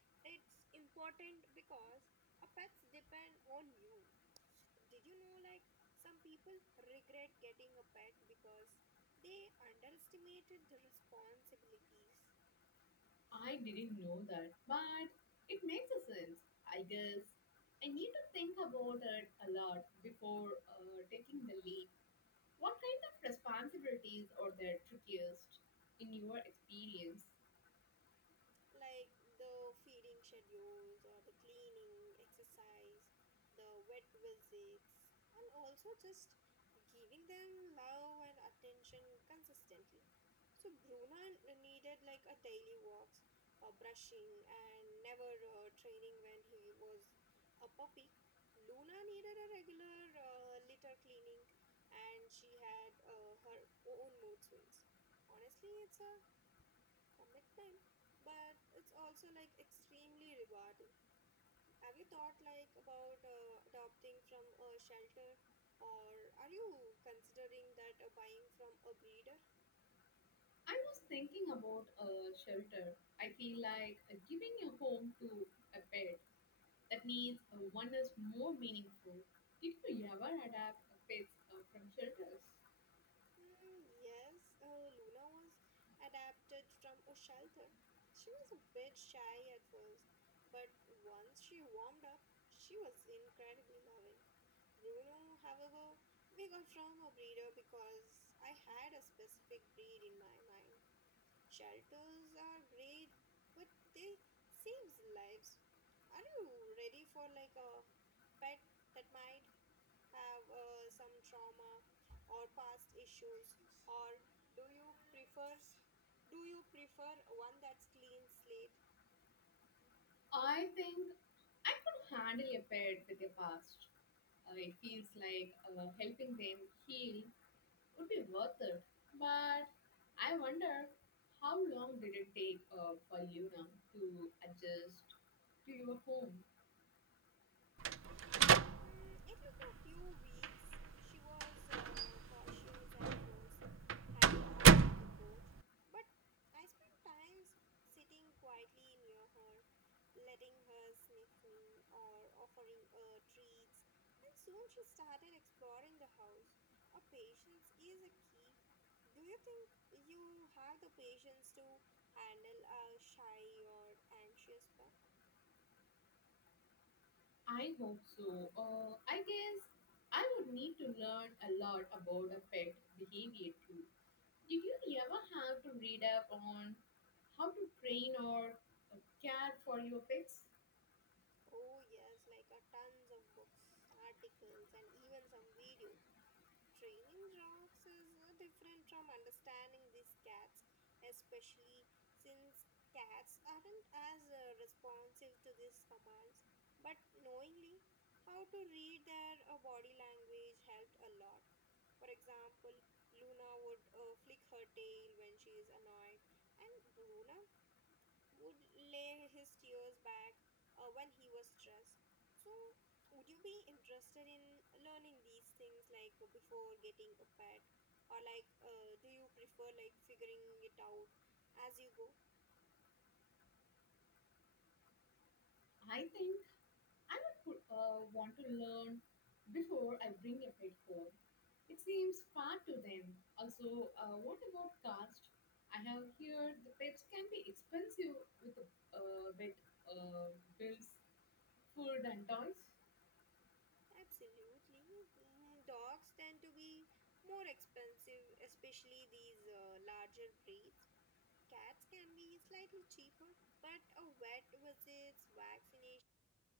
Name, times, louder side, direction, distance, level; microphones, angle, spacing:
voice 1, 0.2-2.1 2.4-4.1 4.5-5.7 6.0-8.7 9.2-12.2 28.7-33.1 33.5-34.8 35.3-36.3 36.7-40.1 40.6-43.2 43.6-47.1 47.6-48.1 48.5-51.5 51.9-54.8 55.3-56.2 57.2-57.8 58.2-60.9 61.8-65.4 65.8-69.4 83.4-87.8 88.1-90.0 90.5-92.2 92.5-94.2 94.8-96.0 96.3-100.8 101.5-103.3 103.6-104.2 104.6-105.6 106.1-107.9 108.4-108.7 108.9-109.5 110.1-115.8 116.3-118.8 138.8-140.5 141.0-143.6 144.1-145.5 145.9-146.1 146.5-147.6 147.9-149.6 150.1-153.7 154.2-156.4 156.9-158.6 159.0-161.8 162.1-164.9 181.5-186.0 186.7-190.5 191.0-191.8 192.2-192.5 192.9-196.3 196.8-197.8 198.3-201.5 202.0-202.8 203.1-206.2 206.6-207.5 208.3-210.4 210.7-211.9 212.4-212.7 213.1-217.6 218.1-221.1 221.5-222.1 243.9-250.7 251.5-253.4 253.6-256.0, right 3 dB, 35° right, 5.0 m, -59 dB
voice 2, 13.3-15.1 15.5-16.4 16.7-17.2 17.8-21.9 22.6-25.4 26.0-26.4 26.7-27.2 70.7-75.5 75.7-76.2 76.9-79.2 79.6-80.8 81.1-82.4 120.3-121.2 121.6-123.6 124.5-127.3 128.0-128.8 129.1-129.7 130.2-130.9 131.4-135.0 135.7-136.4 167.5-169.6 170.1-173.8 174.5-176.8 177.4-178.6 178.9-180.3 225.8-226.4 227.1-229.0 229.5-231.1 231.9-235.1 235.7-238.7 238.9-239.5 239.9-240.8 241.8-242.5, left 4 dB, 50° left, 1.2 m, -46 dB
sound 1, 137.8-145.6, right 6 dB, 75° right, 0.7 m, -35 dB
head